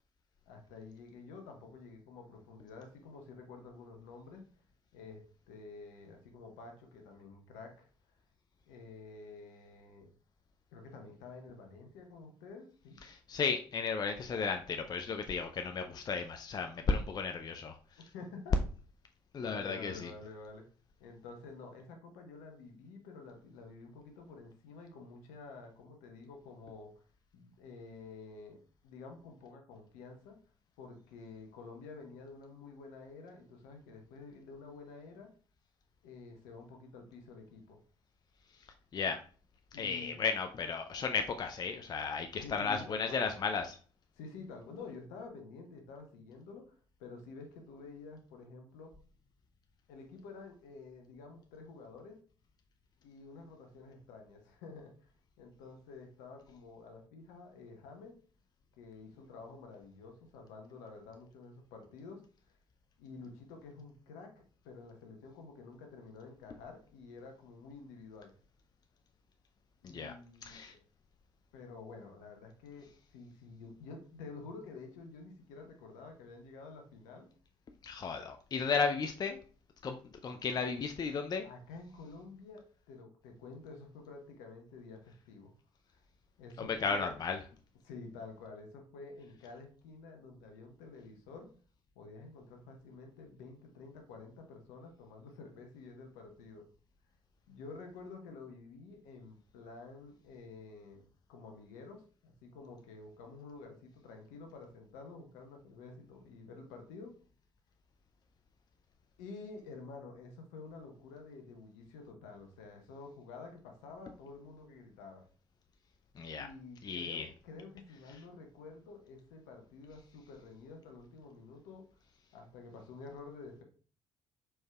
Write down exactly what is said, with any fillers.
Hasta ahí llegué yo, tampoco llegué como a profundidad, así como sí recuerdo algunos nombres, este, así como Pacho, que también crack. Eh, creo que también estaba en el Valencia con ustedes, ¿sí? Sí, en el Valencia es el delantero, pero es lo que te digo, que no me gusta y más, o sea, me pone un poco nervioso. La verdad que Vale, sí. vale, vale. Entonces, no, esa copa yo la viví, pero la, la viví un poquito por encima y con mucha, ¿cómo te digo? Como, eh, digamos, con poca confianza, porque Colombia venía de una muy buena era y tú sabes que después de, de una buena era eh, se va un poquito al piso el equipo. Ya. Eh, Y bueno, pero son épocas, ¿eh? O sea, hay que sí, estar a las sí, tal buenas y a cual. las malas. Sí, sí, tal cual. No, yo estaba pendiente, estaba siguiéndolo, pero si ves que tú veías, por ejemplo, el equipo eran, eh, digamos, tres jugadores y unas rotaciones extrañas. Entonces estaba como a la fija eh, James, que hizo un trabajo maravilloso, salvando la verdad muchos de esos partidos. Y Luchito, que es un crack, pero en la selección como que nunca terminó de encajar y era como muy individual. Ya. Y, pero bueno, la verdad es que sí, sí, yo, yo te lo juro que de hecho yo ni siquiera recordaba que habían llegado a la final. Joder. ¿Y dónde la viviste? ¿Con, con quién la viviste y dónde? Acá en Colombia, te lo te cuento, eso fue prácticamente día festivo. Eso Hombre, claro, fue, normal. sí, tal cual, eso fue en cada esquina donde había un televisor, podías encontrar fácilmente veinte, treinta, cuarenta personas tomando cerveza y viendo el partido. Yo recuerdo que lo viví en plan eh, como amigueros, así como que buscamos un lugarcito tranquilo para sentarnos, buscar una cerveza y, to- y ver el partido. Y hermano, eso fue una locura de, de bullicio total, o sea, eso jugada que pasaba, todo el mundo que gritaba. Ya. Y creo, Y creo que si mal no recuerdo, ese partido iba súper reñido hasta el último minuto, hasta que pasó un error de defensa.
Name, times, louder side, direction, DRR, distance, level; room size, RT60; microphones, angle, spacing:
voice 1, 0.5-4.5 4.9-7.9 8.7-10.1 10.7-13.0 18.0-18.6 19.4-20.7 21.0-27.0 27.3-30.4 30.8-35.3 36.0-37.8 39.7-40.2 42.4-43.3 44.2-48.9 49.9-52.2 53.0-58.2 58.8-62.2 63.0-68.3 69.8-70.8 71.5-77.3 81.4-85.5 85.9-86.0 86.4-87.0 87.8-91.5 91.9-96.7 97.5-107.1 109.2-115.3 116.3-121.9 122.3-123.6, left 4 dB, 70° left, 4 dB, 0.9 m, -50 dB
voice 2, 13.0-18.0 19.3-20.1 38.5-39.2 39.7-43.8 69.8-70.1 70.4-70.7 77.8-79.4 79.8-81.5 86.6-87.4 116.1-116.5 116.8-117.3 118.1-118.2, left 5 dB, 30° left, 6 dB, 0.4 m, -35 dB
4.5 x 4.5 x 2.3 m, 0.41 s
figure-of-eight pair, 45°, 13 cm